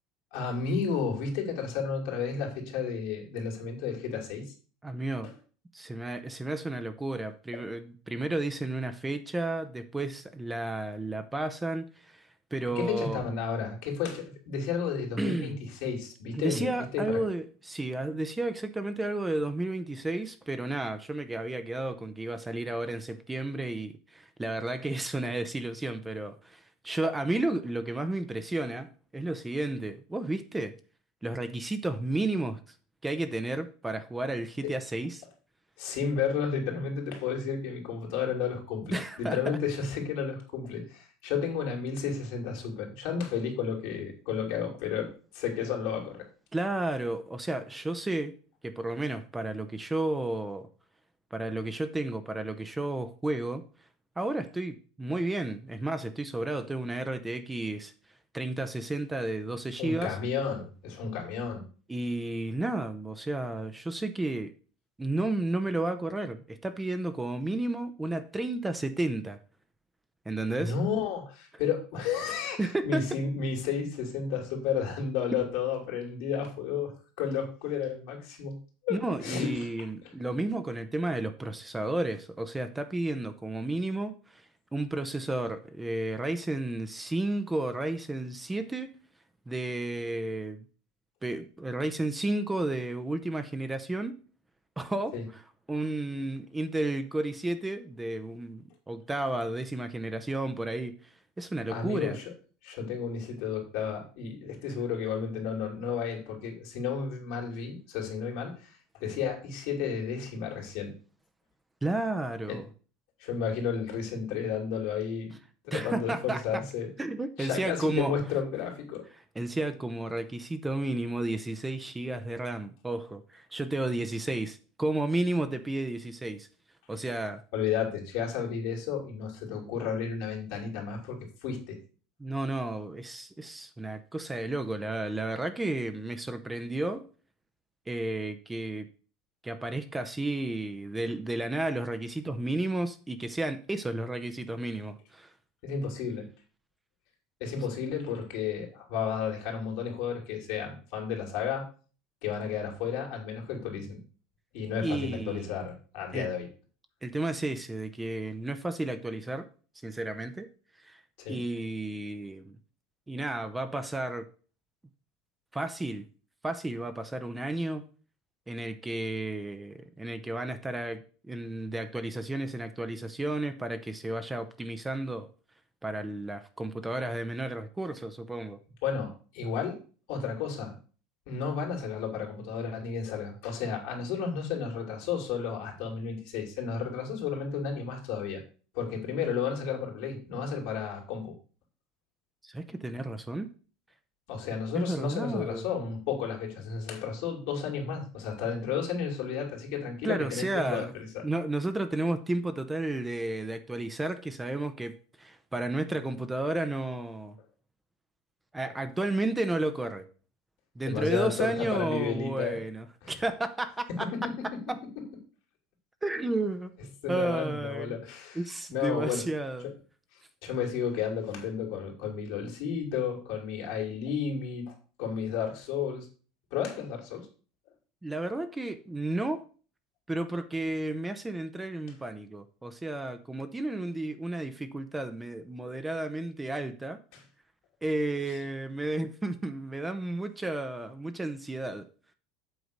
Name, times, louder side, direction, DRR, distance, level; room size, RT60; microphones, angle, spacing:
voice 1, 0.3-4.5 5.2-5.3 12.7-15.5 15.8-17.2 27.0-27.1 34.6-34.7 35.8-46.3 59.8-61.6 70.6-78.6 78.8-79.7 95.1-95.2 101.7-102.1 102.6-110.9 112.5-112.6 113.2-115.3 115.6-116.9 117.4-119.0 127.5-131.8 145.6-146.3 147.4-151.7 152.2-154.0 154.5-156.5 161.2-161.4 178.8-179.8 180.1-180.8 181.3-188.4 188.7-191.3 194.3-201.2 210.9-212.6 213.0-213.2 214.0-214.3 215.0-215.1 217.0-218.4 218.7-219.2 220.4-226.1 226.5-227.3 237.1-237.2, left 7 dB, 70° left, 0 dB, 2.8 m, -32 dB
voice 2, 4.8-5.3 5.7-13.2 15.2-15.6 16.3-30.7 31.2-32.6 33.0-35.2 38.9-39.6 46.5-48.3 48.6-50.7 51.3-53.6 54.2-57.9 58.3-60.2 61.9-64.5 65.0-69.4 70.3-70.7 72.6-73.2 78.9-84.5 84.7-88.9 89.5-90.7 91.2-94.1 94.8-95.1 95.7-102.2 111.8-112.7 115.7-116.6 117.0-118.1 119.3-126.5 126.9-127.4 132.2-137.1 137.9-138.9 139.4-145.3 154.8-155.6 156.1-156.3 157.0-159.4 159.8-160.5 160.8-161.0 161.3-162.6 163.1-164.3 165.5-166.1 166.4-167.9 168.5-175.3 175.8-178.6 192.4-193.5 194.7-195.7 200.0-200.9 201.2-207.4 208.5-210.1 210.8-214.8 216.0-216.7 217.1-218.0 218.3-219.7 228.0-229.5 230.1-237.0 237.8-241.9, right 2 dB, 10° right, 9 dB, 0.8 m, -32 dB
8.0 x 3.9 x 6.5 m, 0.39 s
supercardioid pair, 110°, 0 cm